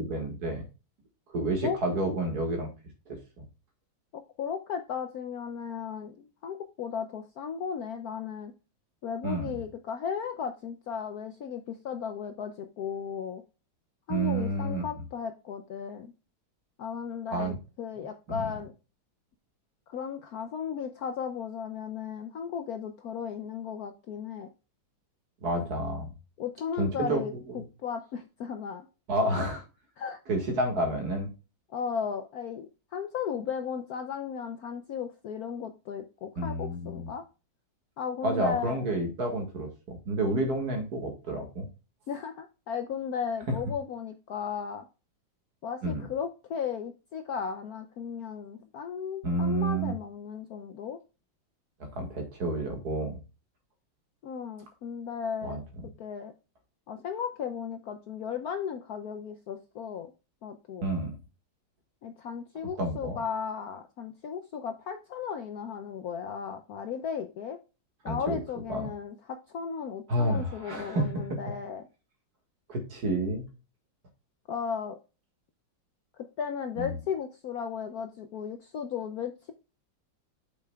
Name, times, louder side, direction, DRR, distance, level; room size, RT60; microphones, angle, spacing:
voice 1, 0.1-0.6 1.3-2.7 3.1-3.4 9.2-9.5 14.1-14.9 17.3-17.6 18.0-18.4 25.4-26.1 26.8-27.2 27.6-27.7 29.1-29.6 30.3-31.3 36.4-37.1 38.2-41.7 43.5-43.6 45.8-46.0 49.2-49.9 51.8-53.2 55.4-55.6 60.8-61.1 62.8-63.2 68.1-68.4 68.7-68.9 70.1-71.1 72.7-73.5 76.8-77.0, right 1 dB, 50° right, 4 dB, 2.1 m, -30 dB
voice 2, 4.1-8.5 9.0-13.4 14.1-16.1 16.8-18.7 19.9-24.5 26.4-28.9 30.0-30.2 31.7-37.2 38.0-38.8 42.1-44.9 45.6-51.0 54.2-56.3 56.9-60.1 60.4-60.9 62.0-67.6 68.0-71.9 74.5-75.0 76.4-79.5, left 7 dB, 65° left, 7 dB, 0.9 m, -35 dB
8.4 x 6.6 x 2.3 m, 0.31 s
omnidirectional pair, 2.1 m